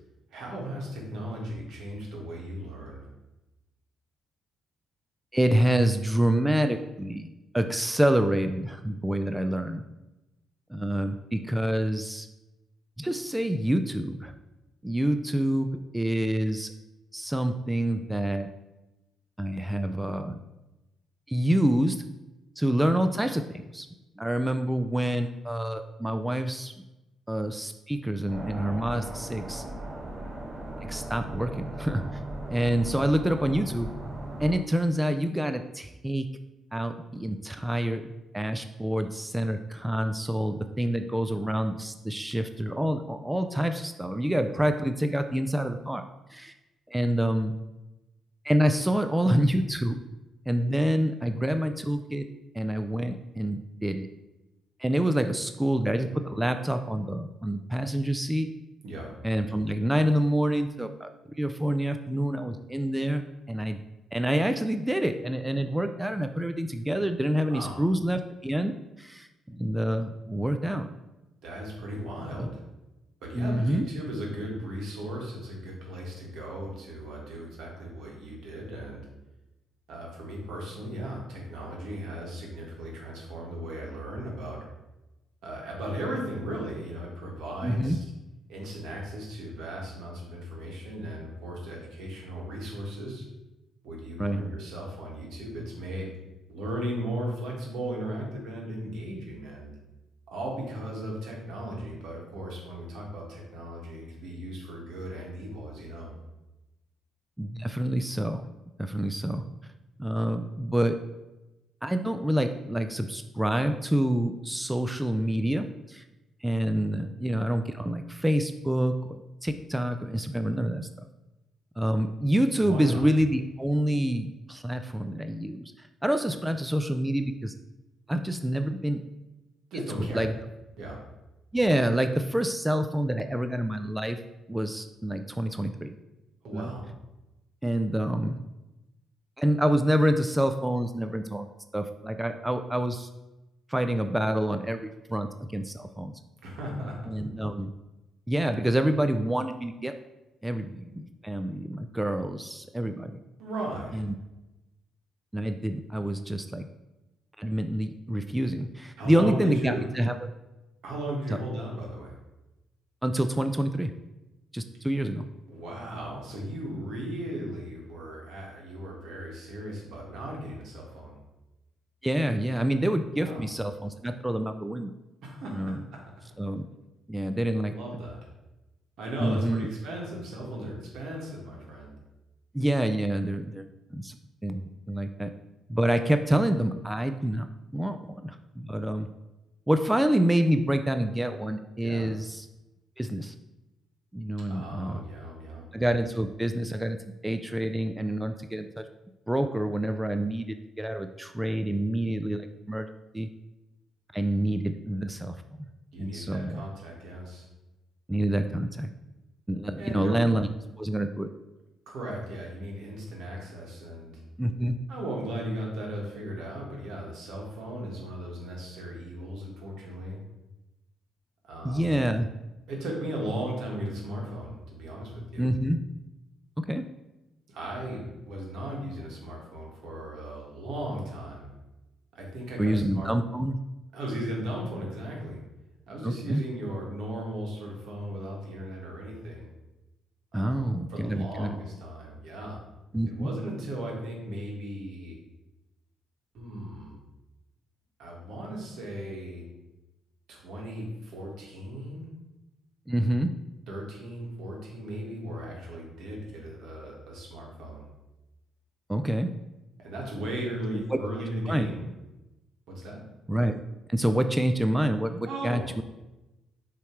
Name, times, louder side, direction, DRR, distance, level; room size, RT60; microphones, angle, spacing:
voice 1, 0.3-3.1 58.8-59.1 67.5-67.9 71.4-72.6 73.2-79.1 79.9-84.7 85.4-88.0 88.5-93.2 93.8-96.1 96.5-99.8 100.3-106.1 122.6-123.1 129.7-130.3 130.8-131.0 136.4-136.9 146.4-147.0 153.4-154.0 159.0-159.8 160.8-162.2 165.5-171.2 173.2-173.4 175.2-176.0 177.7-178.2 179.0-181.9 191.8-192.1 194.5-195.7 205.9-207.5 209.8-210.3 211.9-214.2 214.9-220.2 221.4-222.0 222.7-225.5 227.5-231.5 232.1-233.1 233.9-235.4 235.9-239.5 240.3-242.6 243.1-245.1 246.3-247.0 248.0-249.5 250.3-252.1 253.7-257.9 259.8-261.8 262.7-263.0 265.3-265.7, right 1 dB, 80° right, -1 dB, 1.7 m, -36 dB
voice 2, 5.3-7.3 7.5-9.8 10.7-12.3 13.0-14.3 14.8-16.7 17.1-18.5 19.4-20.4 21.3-22.1 22.6-23.9 24.2-26.7 27.3-29.6 30.8-32.1 32.5-33.9 34.4-36.3 36.7-46.0 46.3-46.5 46.9-47.5 48.4-50.0 50.5-52.3 52.5-54.1 54.8-58.5 59.2-61.1 61.4-63.8 64.1-70.9 72.4-72.5 73.3-73.9 87.6-88.0 94.2-94.4 107.4-108.5 108.8-109.4 110.0-111.0 111.8-116.0 116.4-120.9 121.8-127.5 128.1-129.0 129.7-130.3 131.5-134.2 134.5-135.9 136.5-136.7 137.6-138.4 139.4-143.1 143.7-146.2 147.1-147.7 148.3-149.9 150.4-153.2 153.9-154.1 155.3-156.7 157.4-160.3 163.0-163.9 164.5-165.3 172.0-174.9 175.5-175.8 176.4-176.7 177.1-177.8 179.2-179.7 182.5-184.2 184.4-185.3 185.7-187.5 187.7-189.1 189.7-192.5 193.0-193.3 194.1-195.0 195.7-197.0 197.2-198.8 199.3-202.9 203.1-203.3 204.1-205.4 206.0-206.6 208.1-208.9 209.5-210.5 210.8-211.3 214.4-214.8 221.6-222.3 225.4-225.8 226.6-226.9 232.6-233.6 236.0-236.4 240.3-241.6 242.9-243.3 252.9-253.3 258.9-259.3 260.7-260.8 261.5-261.7 263.3-263.6 263.9-265.8, right 1 dB, 10° right, 8 dB, 0.4 m, -27 dB
sound 1, 28.3-34.6, right 1 dB, 40° right, 2.2 m, -38 dB
6.8 x 3.2 x 4.5 m, 1.0 s
cardioid pair, 90°, 0 cm